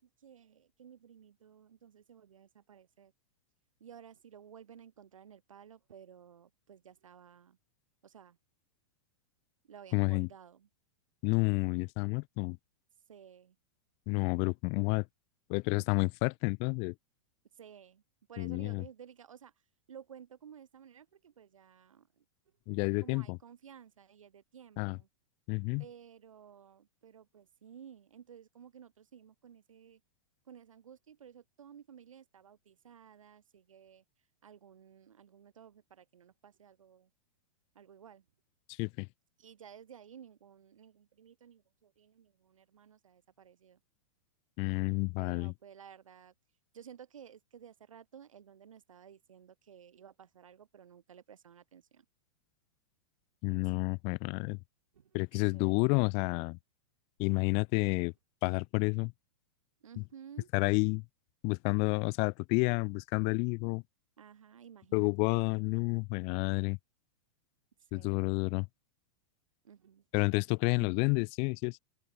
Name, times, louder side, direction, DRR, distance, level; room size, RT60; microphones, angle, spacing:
voice 1, 0.0-3.1 3.8-7.6 8.0-8.4 9.6-10.7 13.1-13.6 17.5-18.0 18.3-19.5 19.9-22.2 23.0-25.1 25.8-30.0 30.5-34.0 34.4-37.1 37.7-38.2 39.4-43.8 45.2-46.3 46.7-52.0 54.9-55.8 59.8-60.5 64.2-65.5 67.9-68.2 69.6-70.0 70.8-70.9, right 8 dB, 90° right, 5.0 m, -54 dB
voice 2, 9.9-10.3 11.2-12.6 14.1-15.0 15.5-16.9 18.4-18.8 22.7-23.4 24.8-25.0 25.5-25.8 38.8-39.1 44.6-45.5 53.4-54.6 55.1-56.6 57.2-58.1 58.4-59.1 60.5-61.0 61.4-63.8 64.9-66.8 67.9-68.7 70.1-71.8, left 34 dB, 40° left, 0.4 m, -30 dB
open air
hypercardioid pair, 130°, 16 cm